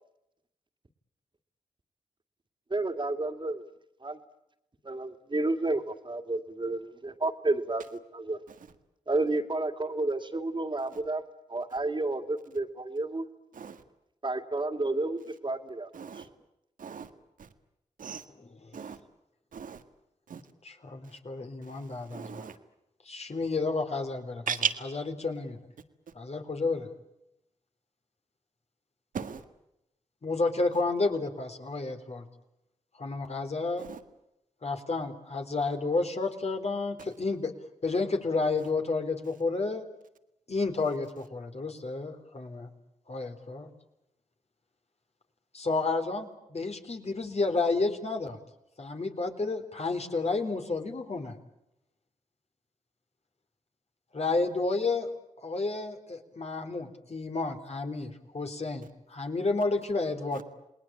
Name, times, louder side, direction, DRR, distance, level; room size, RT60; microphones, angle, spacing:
voice 1, 2.7-3.6 4.0-4.2 4.9-7.8 8.1-8.4 9.1-11.2 11.5-13.2 14.2-15.9, right 2 dB, 35° right, 7 dB, 2.5 m, -31 dB
voice 2, 15.9-16.3 16.8-17.1 17.4-17.5 18.0-18.2 18.7-19.0 19.5-19.8 20.3-20.4 22.1-22.5 24.5-24.7 29.1-29.4 33.8-34.0 60.3-60.4, right 7 dB, 80° right, 8 dB, 1.8 m, -35 dB
voice 3, 20.7-22.1 23.1-24.4 24.9-25.6 26.1-26.9 30.2-32.2 33.0-33.9 34.6-37.5 37.8-39.8 40.5-42.7 43.1-43.7 45.5-48.4 48.8-51.4 54.1-55.1 55.4-60.4, left 3 dB, 50° left, 5 dB, 3.7 m, -31 dB
29.0 x 20.0 x 8.7 m, 0.85 s
cardioid pair, 45°, 14 cm